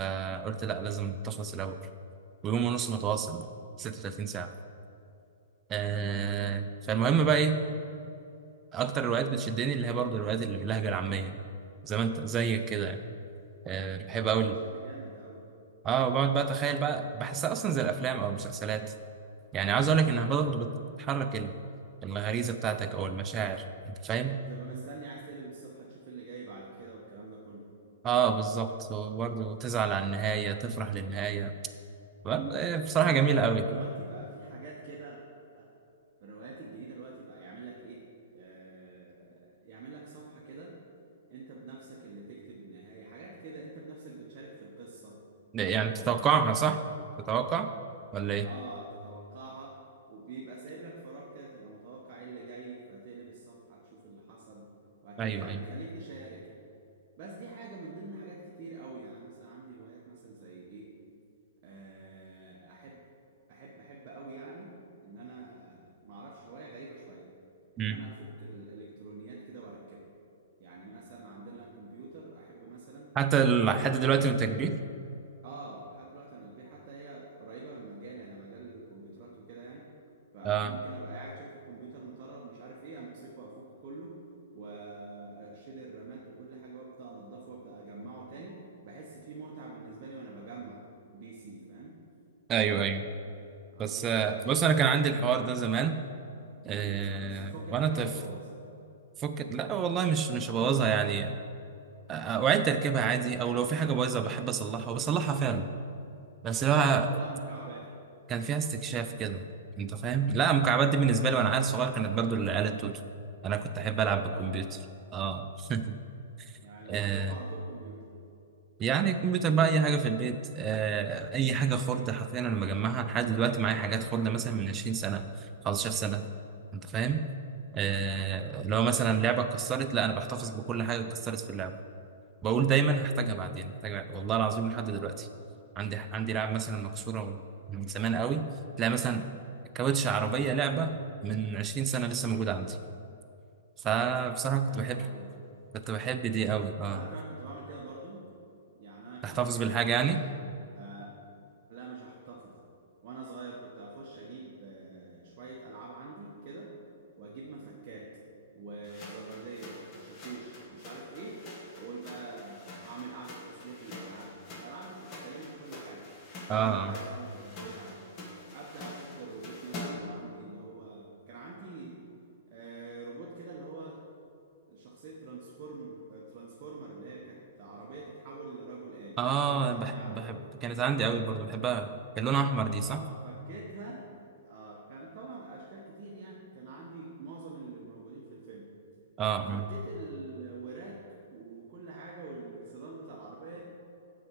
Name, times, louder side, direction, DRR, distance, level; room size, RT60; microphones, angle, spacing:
voice 1, 0.0-1.8 2.4-3.5 3.8-4.5 5.7-7.6 8.7-11.3 11.8-13.0 13.7-14.6 15.8-18.9 19.5-20.7 21.0-21.5 22.0-24.4 28.0-31.5 32.2-33.6 45.5-46.8 47.2-47.7 48.1-48.5 55.2-55.6 67.8-68.0 73.2-74.8 80.4-80.8 92.5-93.1 93.8-96.0 96.6-98.1 99.2-101.4 102.1-105.7 106.4-107.1 108.3-109.4 109.8-113.0 113.4-114.7 115.1-116.0 116.9-117.4 118.8-126.3 126.7-127.2 127.7-131.8 132.4-135.3 135.8-137.4 137.7-138.5 138.8-139.2 139.7-140.9 141.2-142.8 143.8-145.0 145.7-147.0 149.2-150.2 166.5-166.9 179.2-183.0 189.2-189.7, right 6 dB, 20° right, 8 dB, 0.4 m, -28 dB
voice 2, 14.1-15.4 24.4-27.7 32.9-33.3 33.6-35.2 35.5-35.7 36.2-38.0 38.3-40.7 41.3-45.2 45.8-46.8 48.4-49.8 50.1-54.7 55.0-56.5 57.2-60.9 61.6-63.0 63.5-64.7 65.0-67.3 67.8-70.0 70.6-73.1 75.4-79.8 80.3-84.2 84.5-88.6 88.8-90.8 91.1-92.0 93.7-94.8 96.6-96.9 97.2-98.5 106.5-108.0 114.1-114.6 116.6-118.1 134.6-134.9 140.6-140.8 144.6-145.3 146.8-148.2 148.7-150.2 150.7-151.1 151.7-152.6 153.0-156.7 157.2-158.1 158.5-161.4 161.8-166.0 166.5-168.0 168.5-172.0 172.5-174.0 174.7-179.2 179.5-180.4 182.8-184.1 184.4-188.6 189.5-191.0 191.3-193.6, right 3 dB, 40° right, -3 dB, 1.0 m, -45 dB
sound 1, 158.8-170.2, left 1 dB, 30° left, 1.4 m, -45 dB
8.1 x 6.2 x 4.7 m, 2.7 s
hypercardioid pair, 155°, 0 cm